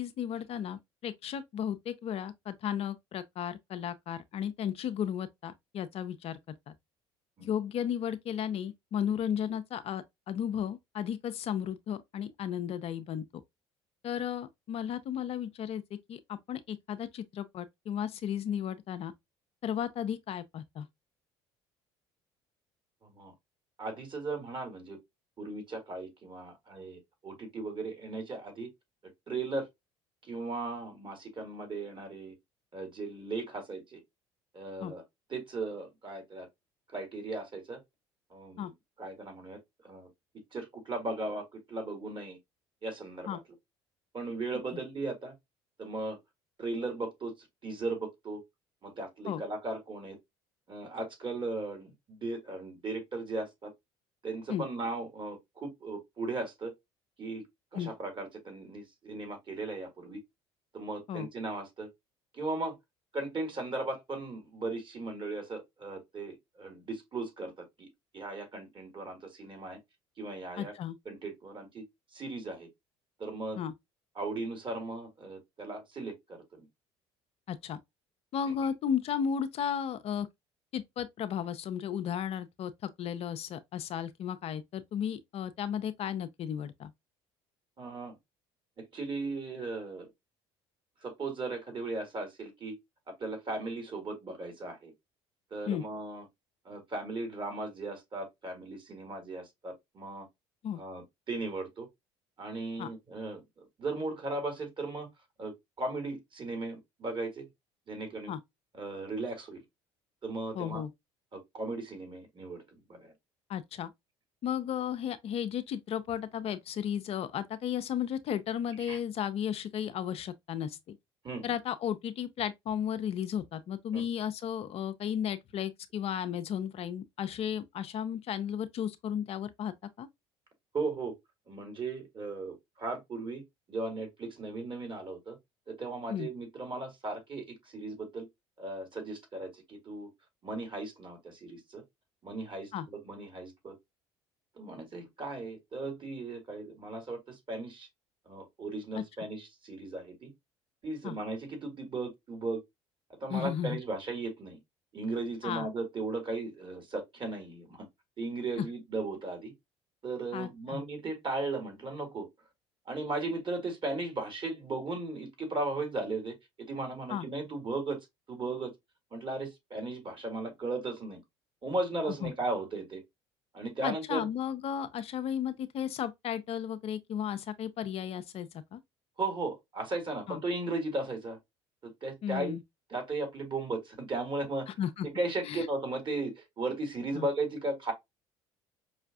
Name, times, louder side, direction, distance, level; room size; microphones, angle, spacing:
voice 1, 0.0-6.4 6.7-6.8 7.4-13.2 14.0-15.8 16.1-19.1 19.6-20.9 34.8-34.9 38.6-38.7 43.3-43.4 44.7-44.8 49.3-49.4 54.5-54.6 57.7-57.9 61.1-61.3 70.6-71.0 73.6-73.7 77.5-77.8 78.3-80.3 80.7-86.9 95.7-95.8 100.6-100.8 102.8-102.9 108.3-108.4 110.5-110.9 113.5-113.9 114.4-121.0 121.4-130.1 136.1-136.3 142.7-142.9 148.9-149.0 151.0-151.2 153.3-153.8 155.4-155.7 158.6-158.7 160.3-160.8 167.1-167.3 172.0-172.3 173.8-178.8 180.3-180.4 182.2-182.6 184.7-185.1 185.4-185.7 187.1-187.3, left 9 dB, 50° left, 0.4 m, -34 dB
voice 2, 23.0-23.3 23.8-25.0 25.4-28.7 29.3-29.7 30.2-32.3 32.7-34.0 34.5-35.0 35.3-36.5 36.9-37.8 38.3-38.7 39.0-39.6 39.8-40.1 40.5-42.4 42.8-43.4 44.1-45.3 45.8-46.2 46.6-48.4 48.8-50.2 50.7-53.7 54.2-56.7 57.2-57.4 57.7-60.2 60.7-61.9 62.3-62.8 63.1-67.9 68.1-69.8 70.2-70.7 71.1-71.8 72.1-72.7 73.2-73.6 74.2-76.7 87.8-88.2 88.8-90.1 91.0-92.8 93.1-94.9 95.5-96.3 96.7-100.3 100.7-101.9 102.4-105.1 105.4-107.5 107.9-108.3 108.7-109.6 110.2-110.8 111.3-113.1 118.9-119.0 121.2-121.6 123.9-124.0 130.7-131.1 131.5-133.4 133.7-135.4 135.7-138.3 138.6-140.1 140.4-141.8 142.2-143.8 144.6-147.9 148.3-150.3 150.8-152.6 153.2-154.6 154.9-157.9 158.2-159.5 160.0-162.3 162.9-168.0 168.3-168.7 169.1-171.2 171.6-173.0 173.5-174.3 179.2-181.4 181.8-182.5 182.9-184.7 185.2-187.9, right 2 dB, 40° right, 1.8 m, -37 dB
5.4 x 2.4 x 2.2 m
hypercardioid pair, 65°, 13 cm